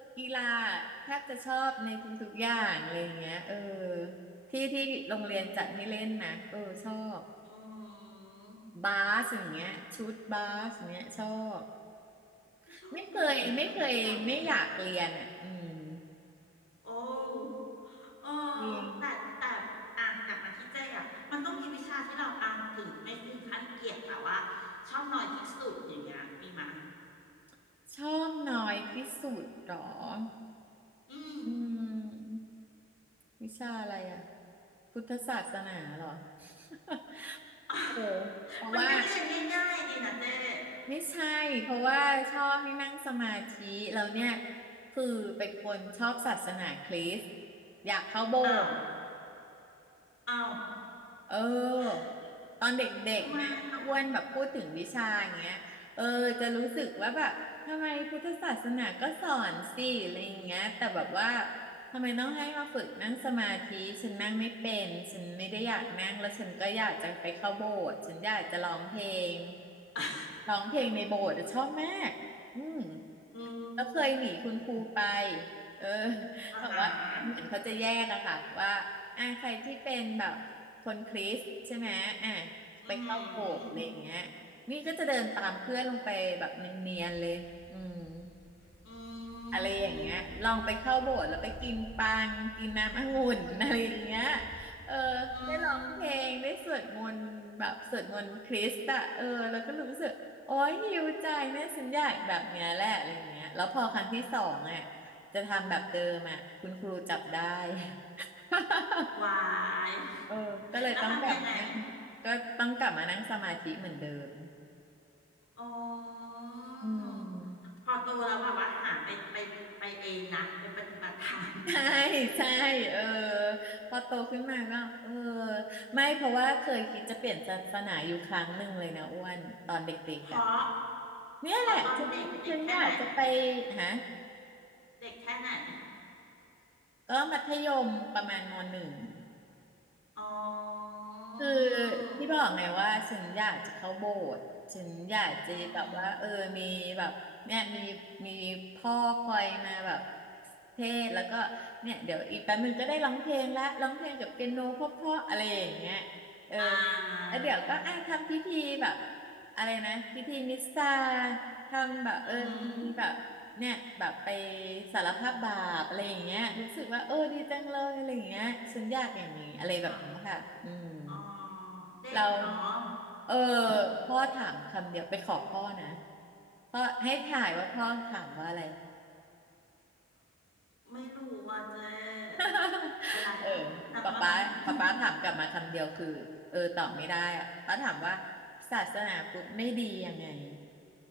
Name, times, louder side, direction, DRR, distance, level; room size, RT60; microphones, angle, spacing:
voice 1, 0.2-4.2 4.5-7.2 8.7-11.6 12.7-16.0 18.6-19.0 27.9-30.3 31.4-32.4 33.4-34.3 34.9-37.4 38.0-38.3 38.6-39.1 40.9-44.4 45.0-47.2 47.8-48.8 51.3-52.0 52.6-61.5 61.9-69.6 70.5-72.1 72.5-73.0 73.9-75.5 75.8-76.9 77.2-78.9 79.2-80.4 80.8-81.4 81.7-82.5 82.9-84.3 84.7-88.3 89.5-100.1 100.5-108.2 108.5-109.1 110.3-111.9 112.2-114.5 116.8-117.6 121.7-130.4 131.4-131.8 132.1-134.0 137.1-139.2 141.4-144.4 144.7-147.1 147.5-150.0 150.8-156.1 156.5-156.8 157.3-159.0 159.6-161.4 161.7-163.2 163.6-171.2 172.1-172.6 173.3-176.0 176.7-178.8 182.4-188.2 188.7-190.6, right 1 dB, 10° right, 0 dB, 1.3 m, -34 dB
voice 2, 7.4-8.6 12.7-13.4 14.0-14.3 16.8-17.5 17.9-19.6 20.0-26.8 31.1-31.5 37.7-38.1 38.5-40.6 48.4-48.7 50.3-50.6 51.8-52.1 53.1-53.9 69.9-70.4 73.3-73.9 74.7-74.8 76.5-77.3 82.8-83.7 88.8-90.1 95.3-95.9 109.1-110.3 110.7-111.8 115.6-117.3 117.9-121.6 130.2-130.7 131.7-133.1 135.0-135.7 140.2-142.2 145.5-146.1 156.6-157.8 162.3-162.9 169.8-170.0 171.1-172.8 173.7-173.8 180.9-182.4 183.1-183.6 183.9-184.8, left 1 dB, 80° left, 1 dB, 4.3 m, -37 dB
sound 1, 87.0-95.8, equal, 65° left, 4.3 m, -50 dB
27.5 x 18.5 x 7.2 m, 3.0 s
head